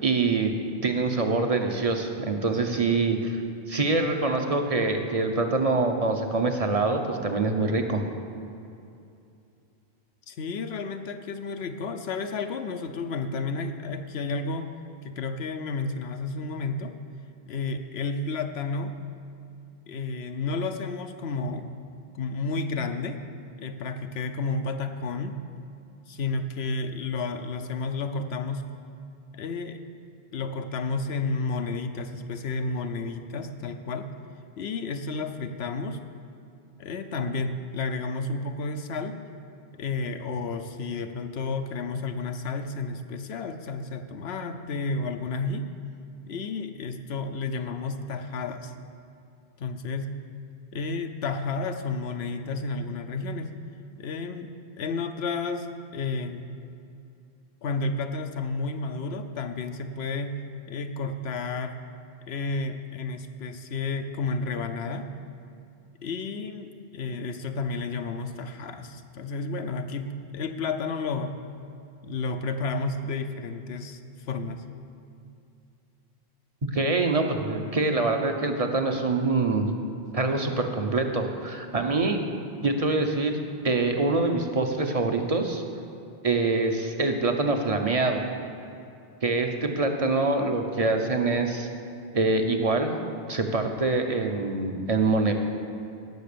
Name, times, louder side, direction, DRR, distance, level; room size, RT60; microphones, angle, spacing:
voice 1, 0.0-0.5 0.8-3.4 3.7-8.0 76.6-79.7 80.1-82.2 82.6-83.4 83.6-85.6 86.2-88.2 89.2-91.7 92.1-92.9 93.3-95.3, right 3 dB, 35° right, 5 dB, 1.0 m, -25 dB
voice 2, 10.3-14.7 15.0-16.9 17.5-19.0 19.9-21.7 22.1-23.2 23.6-25.4 26.1-28.7 29.3-29.8 30.3-34.1 34.6-36.0 36.8-39.2 39.7-45.7 46.3-48.7 49.6-50.2 50.7-53.6 54.0-56.5 57.6-61.8 62.3-65.1 66.0-71.4 72.0-74.0 74.3-74.6, left 3 dB, 80° left, 7 dB, 1.0 m, -31 dB
17.5 x 6.3 x 6.8 m, 2.6 s
omnidirectional pair, 1.1 m